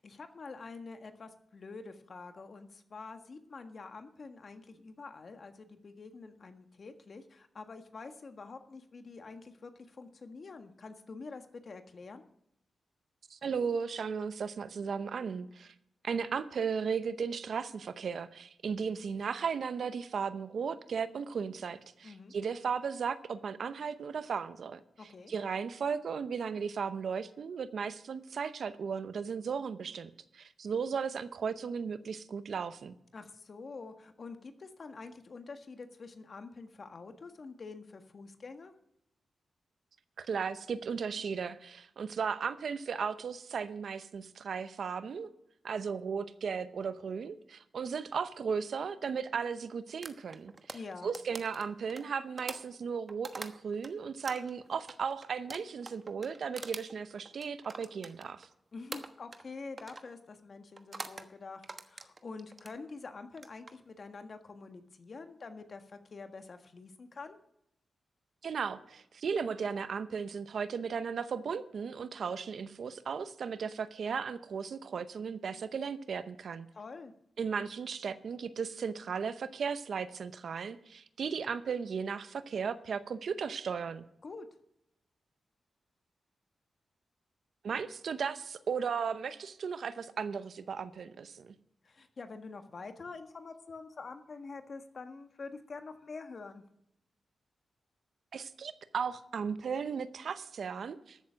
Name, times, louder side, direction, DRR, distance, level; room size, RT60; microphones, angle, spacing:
voice 1, 0.0-12.2 22.0-22.3 25.0-25.3 33.1-38.7 50.7-51.1 58.7-67.4 76.7-77.1 84.2-84.5 91.8-96.6, left 4 dB, 55° left, 7 dB, 1.5 m, -46 dB
voice 2, 13.3-15.7 16.0-32.9 40.2-45.3 45.6-58.5 68.4-76.7 77.4-84.0 87.6-91.5 98.3-101.2, right 6 dB, 70° right, 13 dB, 0.7 m, -36 dB
sound 1, 50.0-53.9 54.2-58.5 58.9-59.5 59.8-60.1 60.8-61.3 61.6-62.8 63.3-63.7, right 3 dB, 40° right, 1.2 m, -44 dB
13.5 x 7.2 x 6.3 m, 0.77 s
cardioid pair, 55°, 0 cm